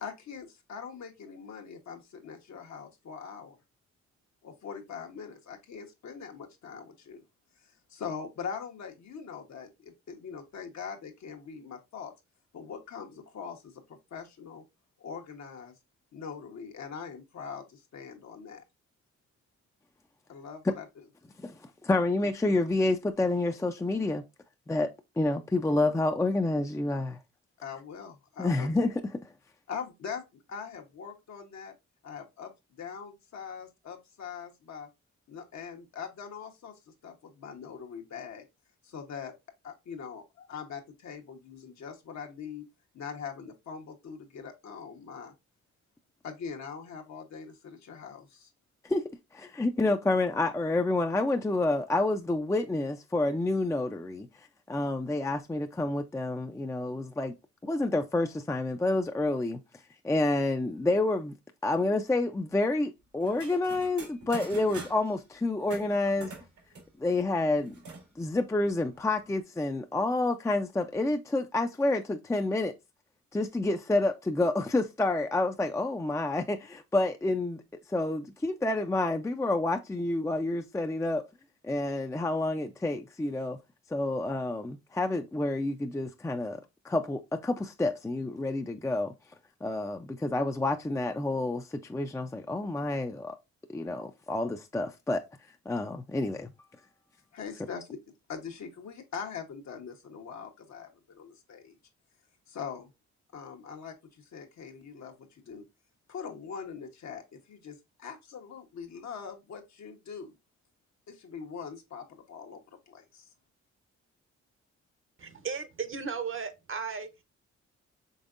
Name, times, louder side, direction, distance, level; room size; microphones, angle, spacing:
voice 1, 0.0-3.6 4.4-7.2 7.6-12.1 12.5-13.8 14.1-14.6 15.0-15.8 16.1-18.6 20.3-21.0 27.6-28.7 29.7-30.2 30.5-31.7 32.0-32.5 32.8-34.9 35.3-38.4 38.8-39.3 39.6-42.7 42.9-45.3 46.2-48.5 97.3-98.0 98.3-101.7 102.5-102.9 103.3-105.6 106.1-110.3 111.1-113.3, left 6 dB, 70° left, 1.1 m, -42 dB
voice 2, 21.4-24.2 24.7-24.9 25.2-27.2 28.4-29.0 48.8-49.0 49.3-54.3 54.7-57.3 57.6-59.6 60.0-61.3 61.6-66.3 67.0-67.7 68.2-72.7 73.3-77.6 77.9-81.2 81.6-83.6 83.9-86.6 86.8-89.1 89.6-93.4 93.7-95.2 95.7-96.5, left 2 dB, 10° left, 0.5 m, -29 dB
sound 1, 63.2-65.2 65.6-68.1 68.4-68.5 68.7-69.4, right 3 dB, 85° right, 2.1 m, -45 dB
voice 3, 115.2-117.1, right 5 dB, 45° right, 0.9 m, -35 dB
5.4 x 3.5 x 2.5 m
cardioid pair, 65°, 29 cm